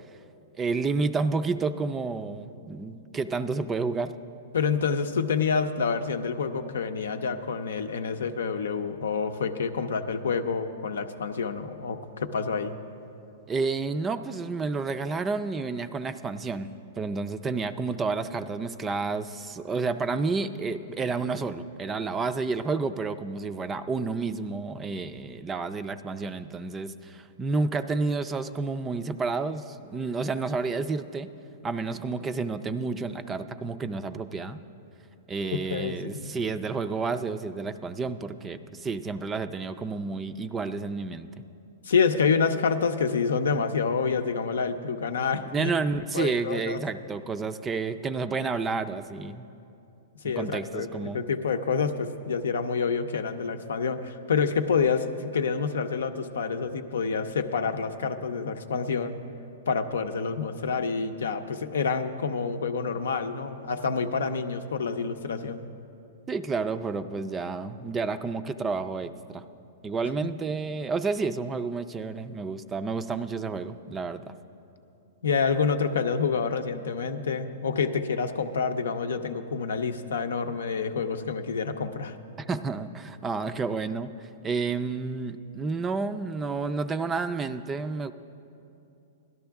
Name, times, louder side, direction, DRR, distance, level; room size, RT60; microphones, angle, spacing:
voice 1, 0.6-4.1 13.5-16.7 17.0-31.3 31.6-34.6 35.3-41.3 45.5-49.5 50.2-51.2 66.3-69.4 69.8-74.3 82.4-84.1 84.4-88.1, right 4 dB, 15° right, 12 dB, 0.4 m, -30 dB
voice 2, 4.5-12.7 35.7-36.3 41.8-45.7 46.1-46.8 50.2-59.2 59.7-65.7 75.2-82.1, left 5 dB, 85° left, 8 dB, 0.6 m, -28 dB
16.5 x 12.0 x 3.5 m, 2.7 s
hypercardioid pair, 135°, 0 cm